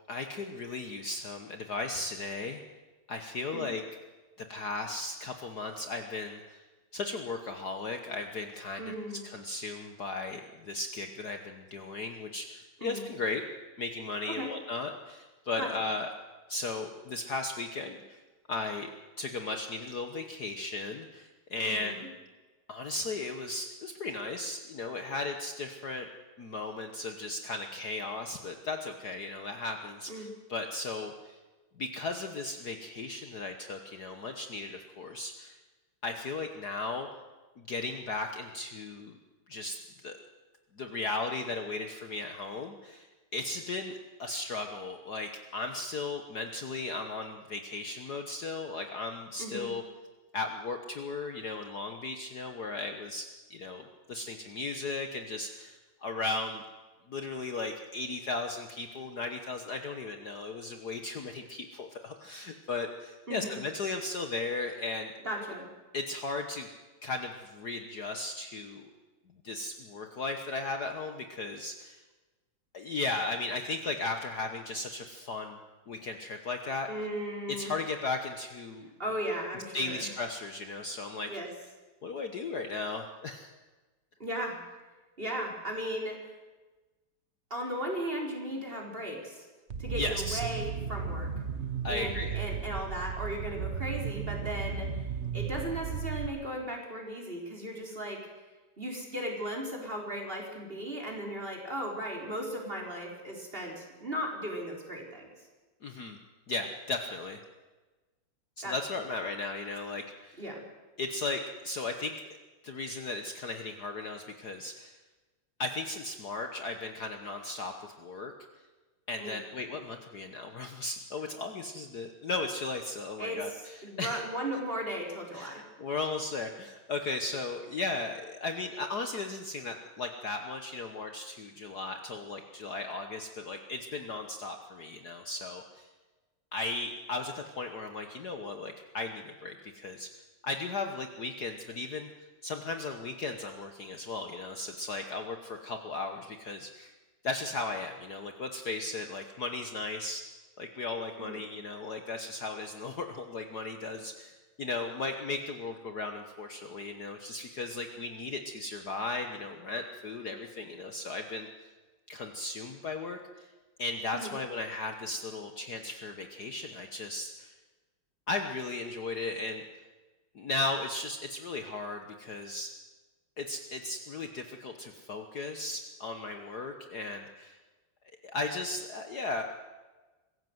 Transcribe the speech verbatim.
I could really use some advice today. I feel like the past couple months I've been such a workaholic. I've been kind of just Mm, consumed by this gig that I've been doing, which you know, it's been mhm. great, making money and Okay. whatnot. But Nice. uh, so this past weekend, I took a much needed little vacation, and Mhm. honestly, it was it was pretty nice. You know, it had its different moments of just kind of chaos, but that's okay. You know, that happens. Mm, But so because of this vacation that I took, you know, much needed, of course, I feel like now getting back into just the the reality that awaited for me at home, it's been a struggle. Like I'm still mentally, I'm on vacation mode still. Like I'm still mhm. at Warp Tour, you know, in Long Beach, you know, where I was, you know, listening to music and just around literally like eighty thousand people, ninety thousand, I don't even know. It was way too many people though. But yeah, so Mhm. mentally I'm still there, and Gotcha. it's hard to kind of readjust to this work life that I have at home because yeah, I mean, I think like after having just such a fun weekend trip like that, it's hard to Mm. get back into Oh, yeah, these I'm daily sure. stressors, you know? So I'm like, Yes. what do I do right now? Yeah. Yeah. I mean, on the one hand, you need to have breaks to get you Yes, away from work I and agree. and and all that, or you're gonna go crazy, but then it doesn't necessarily make going back to work easy because 'cause you're just like you s get a glimpse of how great life can be, and then you're like, "Oh, right, most of my life is spent not doing those great things." Hmm. Yeah, definitely. So that's where I'm at right Absolutely. now, you know, like Yeah. it's like so I think the reason that it's kind of hitting hard right now is because I think since March I've been kind of nonstop with work. And then Mm. wait, what month are we in now? We're almost oh, it's August, isn't it? No, it's July still. Oh my god. It's ru one more day till July. We're almost there. Okay, so yeah, I mean, uh, honestly, it doesn't seem that like that much, you know, March to July till like July, August, but like it's been nonstop for me, you know. So I I was at the point where I'm like, you know what, like I need a break because I do have like weekends, but even sometimes on weekends I'm working as well, you know. So it's like I'll work for a couple hours because that's just how I am, you know. Like let's face it, like money's nice, like we all like money, you Mhm. know. Like that's just how it is in the world. Like money does, you know, might make the world go round. Unfortunately, you know, it's just because like we need it to survive, you know, rent, food, everything, you know. So I've been consumed by work. And that's why Mhm. when I had this little chance for vacation, I just I really enjoyed it. And now it's just it's really hard because it's it's really difficult to focus on my work. And I just uh, yeah.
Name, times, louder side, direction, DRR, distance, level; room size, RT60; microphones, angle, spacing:
voice 1, 0.1-2.6 3.1-3.8 4.5-6.6 6.9-8.9 9.2-13.4 13.8-16.1 16.5-18.2 18.5-18.9 19.2-22.0 22.7-26.1 26.4-31.4 31.8-35.6 36.0-37.1 37.6-39.2 39.5-40.2 40.7-43.1 43.3-49.8 50.3-56.6 57.1-65.1 65.9-66.7 67.0-68.9 69.4-72.0 72.7-75.6 75.9-76.9 77.5-78.9 79.7-81.3 82.0-83.5 89.9-90.4 91.8-92.4 105.8-106.2 106.5-107.4 108.6-110.4 111.0-112.1 112.6-114.9 115.6-118.3 119.1-124.2 125.3-135.9 136.5-140.1 140.4-142.1 142.4-146.9 147.2-150.2 150.6-161.7 162.1-163.5 163.8-167.5 168.3-169.6 170.3-172.7 173.4-177.6 178.2-179.4, left 3 dB, 50° left, 5 dB, 1.6 m, -36 dB
voice 2, 8.8-9.3 12.8-13.1 14.3-14.5 15.6-15.7 21.6-22.1 30.1-30.3 49.4-49.8 63.3-63.6 65.2-65.7 76.9-77.7 79.0-80.1 81.3-81.5 84.2-84.6 85.2-86.3 87.5-89.5 89.8-91.3 91.9-95.0 95.3-98.2 98.8-105.3 108.6-108.7 110.4-110.6 119.2-119.4 123.2-125.6 151.2-151.5 164.1-164.4, equal, 25° right, 0 dB, 4.3 m, -36 dB
sound 1, 89.7-96.3, right 6 dB, 45° right, 0.9 m, -35 dB
25.0 x 16.0 x 8.0 m, 1.2 s
omnidirectional pair, 2.4 m